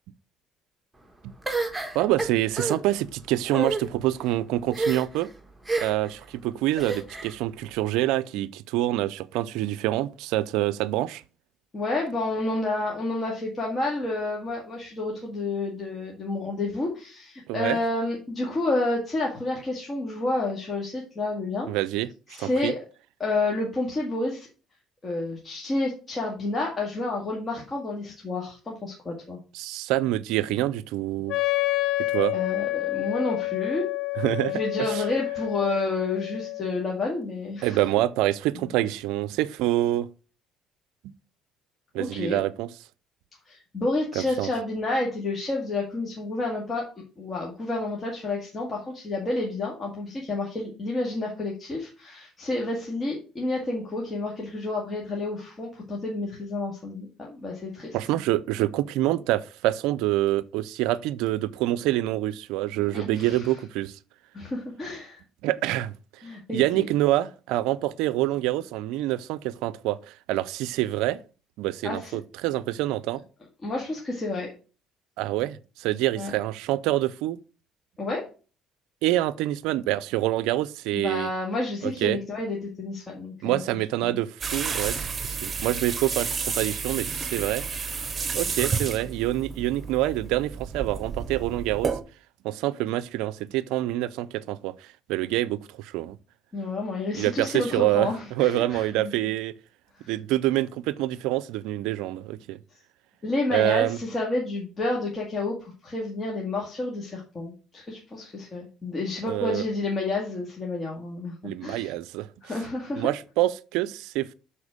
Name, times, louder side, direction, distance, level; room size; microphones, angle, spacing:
sound 1, 1.5-2.8 3.4-3.8 4.7-5.2 5.7-6.1 6.8-7.3, right 3 dB, 10° right, 1.5 m, -29 dB
voice 1, 1.9-5.3 5.8-11.2 17.5-17.8 21.7-22.1 22.4-22.7 29.5-31.4 32.0-32.3 34.2-35.0 37.6-40.1 41.9-42.7 44.2-44.5 57.9-64.0 65.4-66.2 66.5-71.2 71.6-73.2 75.2-77.4 79.0-81.3 81.8-82.2 83.4-87.6 88.3-91.9 92.4-96.2 97.2-99.5 100.1-102.6 103.5-104.0 109.3-109.6 111.4-112.3 113.0-114.3, right 15 dB, 80° right, 0.4 m, -26 dB
voice 2, 11.7-21.7 22.3-22.8 23.2-24.5 25.0-29.4 32.3-33.9 34.5-37.8 42.0-42.4 43.5-46.9 47.2-58.0 62.9-63.5 64.3-65.2 66.2-66.9 71.8-72.2 73.6-74.5 76.2-76.3 78.0-78.3 80.9-83.6 84.0-84.2 96.5-99.1 99.9-100.1 103.2-111.9 112.4-113.1, left 2 dB, 35° left, 2.0 m, -30 dB
Wind instrument woodwind instrument, 31.3-36.9, left 19 dB, 75° left, 0.4 m, -29 dB
sound 2, 84.4-92.0, right 5 dB, 35° right, 1.0 m, -31 dB
7.2 x 4.2 x 4.9 m
supercardioid pair, 70°, 0 cm